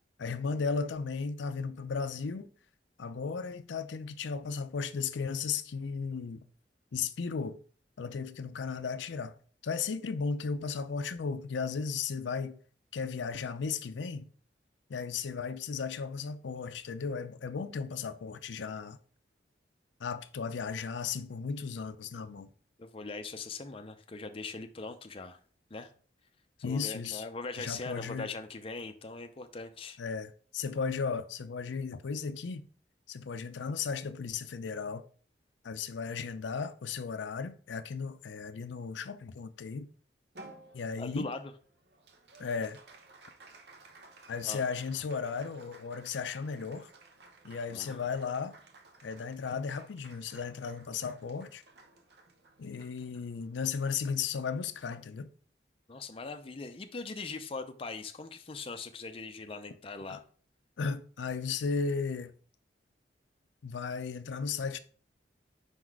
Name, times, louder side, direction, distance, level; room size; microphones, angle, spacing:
voice 1, 0.2-2.5 3.0-6.4 6.9-7.6 8.0-9.3 9.6-12.6 12.9-14.3 14.9-19.0 20.0-22.5 26.6-27.3 27.6-28.3 30.0-32.6 33.1-35.0 35.6-39.9 40.7-41.3 42.4-42.8 44.3-46.9 47.4-48.6 49.0-51.6 52.6-55.3 60.1-60.2 60.8-62.3 63.6-64.8, left 5 dB, 85° left, 0.5 m, -35 dB
voice 2, 22.8-25.4 25.7-25.9 26.7-30.0 41.0-41.5 44.4-44.6 47.7-48.0 55.9-60.2, left 3 dB, 30° left, 0.5 m, -41 dB
Applause, 40.4-55.0, right 2 dB, 65° right, 0.8 m, -56 dB
5.3 x 3.9 x 4.6 m
head